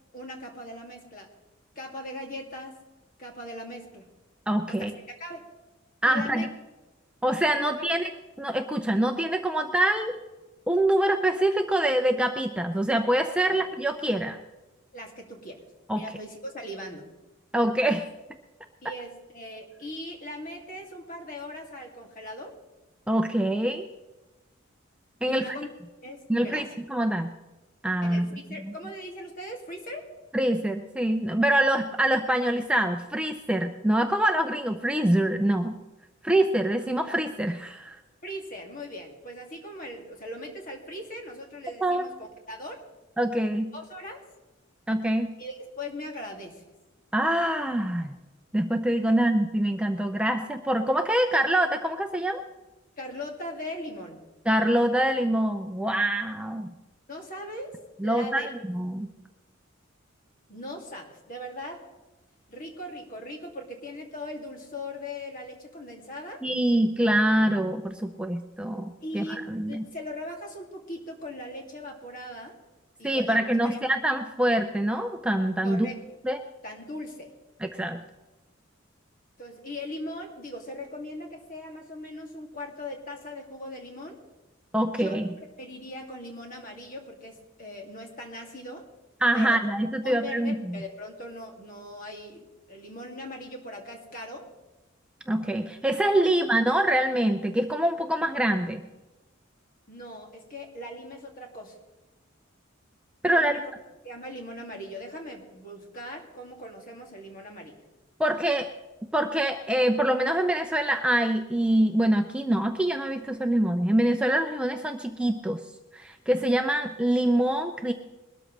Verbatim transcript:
una capa de la mezcla, capa de galletas, capa de la mezcla. Ok. Hasta que acabe. Hasta que, o sea, no tiene, no, escucha, no tiene como tal un número específico de, de capitas. O sea, puede ser las que yo quiera. Las que tú quieras. Okay. Mira, estoy sigo salivando. Ok. Y, este, y la metes un par de horas al congelador. Ok. En el, en el freezer como tal. Ah. En el freezer. ¿Cómo le dicen ustedes? ¿Freezer? Freezer, sí. Pero a lo, a lo españolizado. Freezer. No es como a los gringos. Freezer, no. Freezer, decimos freezer. Freezer, muy bien. Pues así como el, o sea, lo metes al freezer, nosotros le decimos congelador. Ok. Dos horas. Ok. Y después me agradeces. Ah, después te digo, Nancy, me encantó. Gracias por... ¿Cómo es que es Carlota? ¿Cómo que se llama? Carlota de Limón. Carlota de Limón. ¡Wow! ¿No sabes? Carlota de Limón. No sabes, de verdad. Rico, rico, rico, porque tiene todo el dulzor de la leche condensada. Sí, claro, por supuesto. Y se lo rebajas un poquito con la leche evaporada. Sí, para que no sea tan fuerte, ¿no? Tan, tan dulce. Tan dulce. Exacto. Entonces, y el limón, digo, se recomienda que sea más o menos un cuarto de taza de jugo de limón. Ok. Yo preferiría con limón amarillo porque es, eh, no es tan ácido. Ajá, pero eso te iba a preguntar. Que de pronto no, no hay, el limón amarillo por acá es caro. Ok, esa es lima, ¿no? Realmente, que es como un poco más grande. No, es que la lima es otra cosa. Pero la... Se llama limón amarillo. Déjame buscar cómo conocemos el limón amarillo. Porque, porque eh, por lo menos en Venezuela hay, y bueno, aquí no, aquí yo no he visto esos limones. En Venezuela los limones son chiquitos, que se llaman limón cristal.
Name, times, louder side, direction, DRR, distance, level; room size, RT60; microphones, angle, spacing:
voice 1, 0.1-1.3 1.8-2.8 3.2-4.0 4.7-5.5 6.0-6.5 7.6-7.9 13.5-13.6 14.9-15.6 15.9-17.1 18.8-22.5 25.3-25.7 26.0-26.7 28.0-30.1 38.2-42.8 43.7-44.2 45.4-46.6 49.1-49.2 53.0-54.2 57.1-57.8 58.0-58.5 60.5-61.8 62.5-66.4 69.0-72.5 73.0-73.4 73.6-73.8 75.6-75.9 76.6-77.3 79.4-84.2 84.8-85.2 85.6-88.9 89.3-89.7 90.0-94.5 96.2-96.3 99.9-101.7 103.3-103.6 104.0-107.8, left 1 dB, 40° left, 1 dB, 2.6 m, -39 dB
voice 2, 4.5-4.9 6.0-6.5 7.2-8.1 8.4-10.2 10.7-14.4 15.9-16.0 17.5-18.0 23.1-23.9 25.2-25.4 26.3-27.3 27.8-28.3 28.6-28.7 30.3-35.7 36.2-38.0 41.8-42.1 43.2-43.7 44.9-45.3 47.1-48.2 48.5-52.4 54.5-56.7 58.0-59.1 66.4-69.8 73.0-75.9 76.2-76.4 77.6-78.0 84.7-85.2 89.2-90.8 95.3-98.8 103.2-103.5 108.2-108.7 109.1-115.6 115.9-117.9, right 1 dB, 5° right, 5 dB, 0.6 m, -25 dB
21.5 x 13.0 x 3.3 m, 1.1 s
head